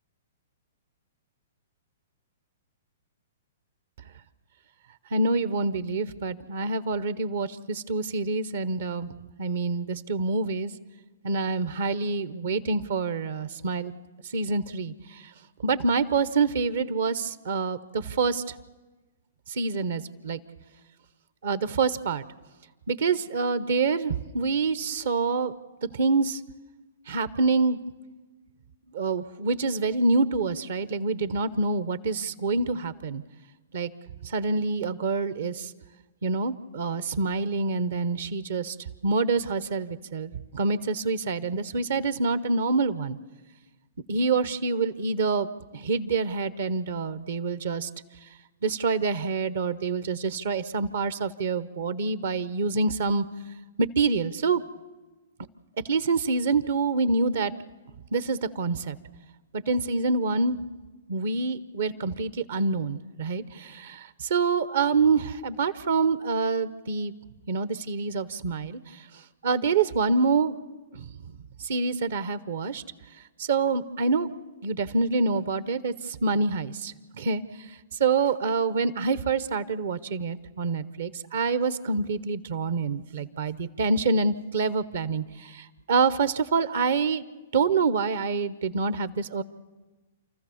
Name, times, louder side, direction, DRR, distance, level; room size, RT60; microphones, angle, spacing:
voice 1, 5.1-9.1 9.4-10.7 11.2-13.9 14.3-14.9 15.6-18.4 19.5-20.4 21.4-22.2 22.9-25.5 25.9-26.4 27.1-27.8 28.9-33.2 33.7-33.9 34.2-35.7 36.2-38.7 39.0-43.2 44.1-45.5 45.7-47.9 48.6-53.2 53.8-54.6 55.9-57.5 58.1-59.0 59.5-60.6 61.1-67.1 67.5-68.8 69.4-70.5 70.9-71.0 71.6-72.8 73.4-74.3 74.6-75.9 76.2-77.4 78.0-87.2 87.5-89.4, right 4 dB, 65° right, 14 dB, 1.0 m, -26 dB
28.0 x 14.0 x 7.2 m, 1.2 s
hypercardioid pair, 120°, 0 cm